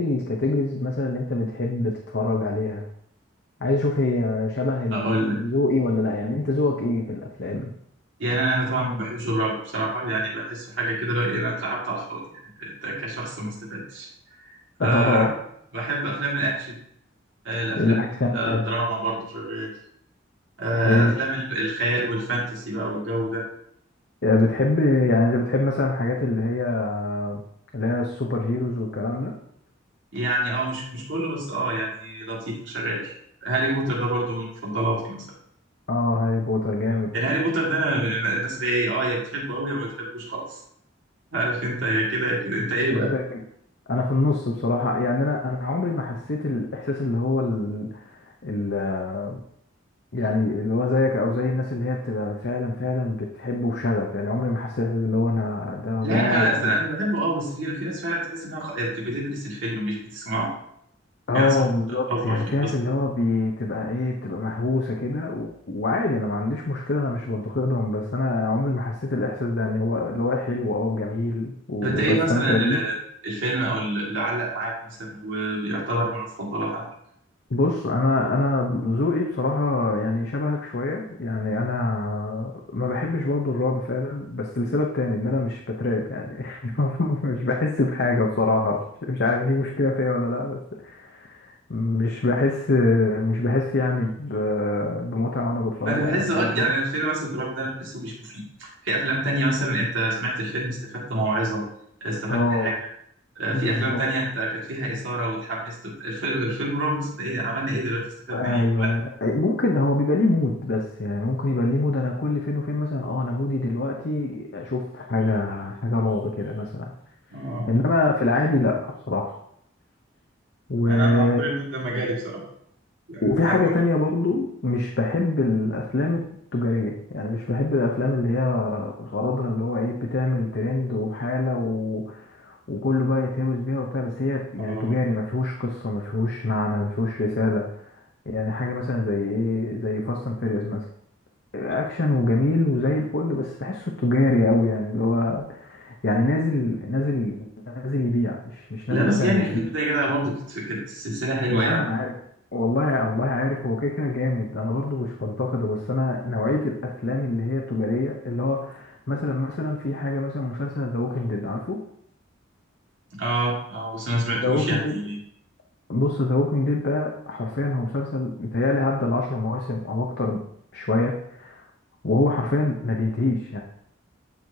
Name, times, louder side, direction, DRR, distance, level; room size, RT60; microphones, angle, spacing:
voice 1, 0.0-2.8 3.6-7.7 14.8-15.3 17.8-18.6 20.7-21.1 24.2-27.4 27.7-29.4 35.9-37.1 42.9-43.4 43.9-49.4 50.1-56.7 61.3-72.8 77.5-88.8 89.1-96.7 102.3-102.7 103.5-104.0 108.3-116.9 117.7-118.8 119.1-119.3 120.7-121.4 123.2-126.3 126.5-137.9 138.3-140.9 141.5-149.4 151.5-152.1 152.5-161.8 164.4-165.0 165.9-170.4 170.7-171.6 172.0-173.6, left 2 dB, 60° left, 1 dB, 0.8 m, -24 dB
voice 2, 4.9-5.4 8.2-14.1 14.8-15.3 15.7-16.8 17.4-19.7 20.6-23.4 30.1-33.1 33.4-35.3 37.1-40.6 41.3-43.1 56.0-60.5 61.3-62.7 71.8-72.9 73.2-76.9 95.9-101.6 102.0-102.7 103.4-108.9 117.3-117.8 120.9-122.4 123.1-123.7 134.6-134.9 148.9-151.9 163.1-165.2, right 1 dB, 75° right, -4 dB, 1.9 m, -27 dB
12.0 x 4.7 x 2.7 m, 0.70 s
head